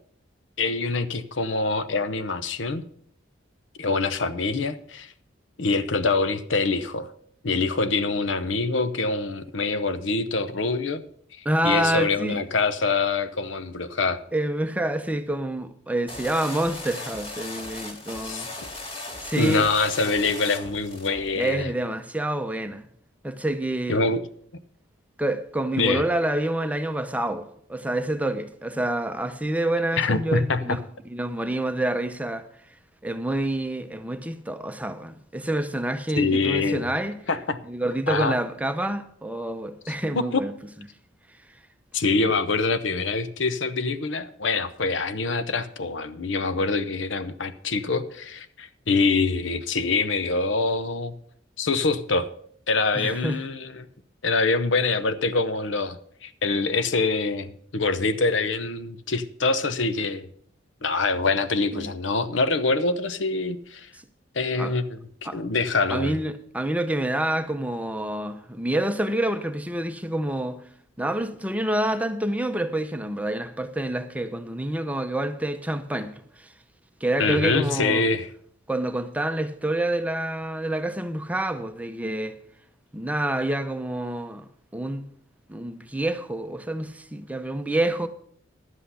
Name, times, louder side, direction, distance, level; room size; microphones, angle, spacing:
voice 1, 0.6-2.8 3.8-5.1 5.6-7.1 7.4-11.0 11.4-14.2 18.2-18.4 19.4-21.7 23.9-24.2 25.8-26.0 30.0-30.8 36.2-36.9 37.3-37.6 38.1-38.4 39.9-40.4 41.9-51.1 51.6-52.3 52.7-53.9 54.2-60.3 60.8-63.9 64.3-66.2 77.2-78.3, left 3 dB, 70° left, 0.8 m, -25 dB
voice 2, 11.4-12.4 14.3-18.5 19.2-19.7 21.3-22.9 23.2-24.0 25.2-30.8 31.1-32.5 33.0-37.2 37.7-40.5 42.2-42.3 52.9-53.4 61.7-61.9 64.6-64.7 65.2-65.4 65.9-70.6 71.0-76.5 77.0-78.0 78.7-82.4 82.9-85.1 85.5-88.1, right 1 dB, 10° right, 0.7 m, -27 dB
sound 1, 16.1-21.5, left 2 dB, 30° left, 2.3 m, -37 dB
11.5 x 8.2 x 5.5 m
head